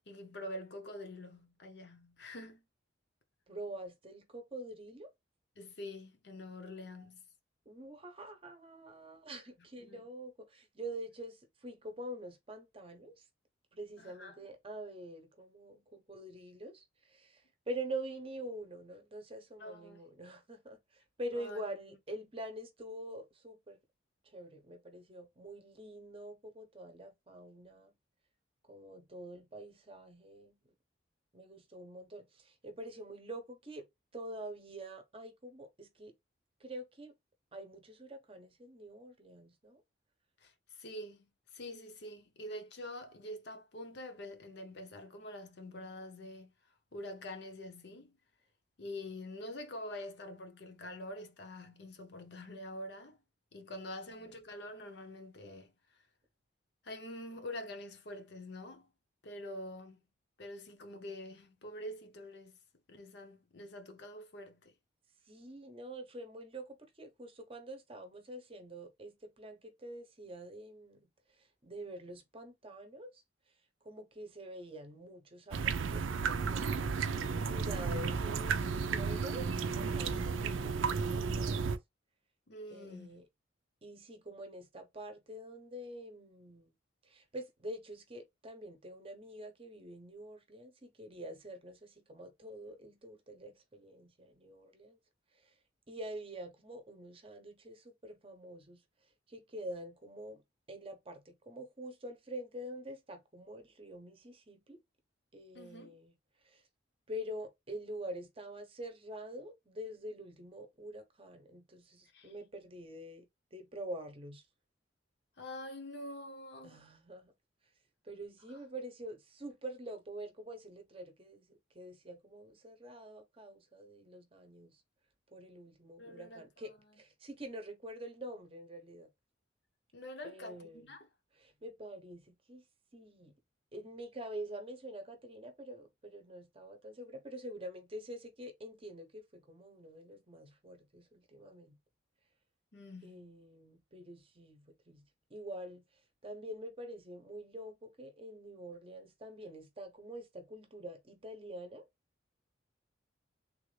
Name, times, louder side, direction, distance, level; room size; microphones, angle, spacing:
voice 1, 0.0-2.6 5.6-7.2 9.8-10.0 14.0-14.4 19.6-20.0 21.4-21.6 40.4-46.5 46.9-48.2 48.8-53.2 53.5-56.0 56.8-58.9 59.2-60.0 60.4-62.6 62.9-64.7 82.5-83.1 105.5-106.0 112.1-112.3 115.4-116.9 126.0-126.5 129.9-131.1 142.7-143.4, left 1 dB, 55° left, 0.7 m, -46 dB
voice 2, 3.5-5.1 7.7-13.3 13.7-23.8 24.2-27.9 28.7-30.6 31.3-33.9 34.1-36.1 36.6-37.1 37.5-39.8 54.2-54.3 65.3-73.2 73.8-79.5 79.7-81.7 82.7-83.2 83.8-86.7 87.0-95.0 95.3-95.6 95.9-100.4 100.7-104.8 105.3-106.1 106.4-106.7 107.1-114.5 116.6-117.3 118.0-124.8 125.3-129.1 130.2-130.9 131.4-132.6 132.9-133.3 133.7-141.8 143.0-145.0 145.3-151.9, right 1 dB, 30° right, 0.7 m, -46 dB
sound 1, 75.5-81.8, right 5 dB, 80° right, 0.5 m, -33 dB
3.5 x 2.5 x 3.2 m
head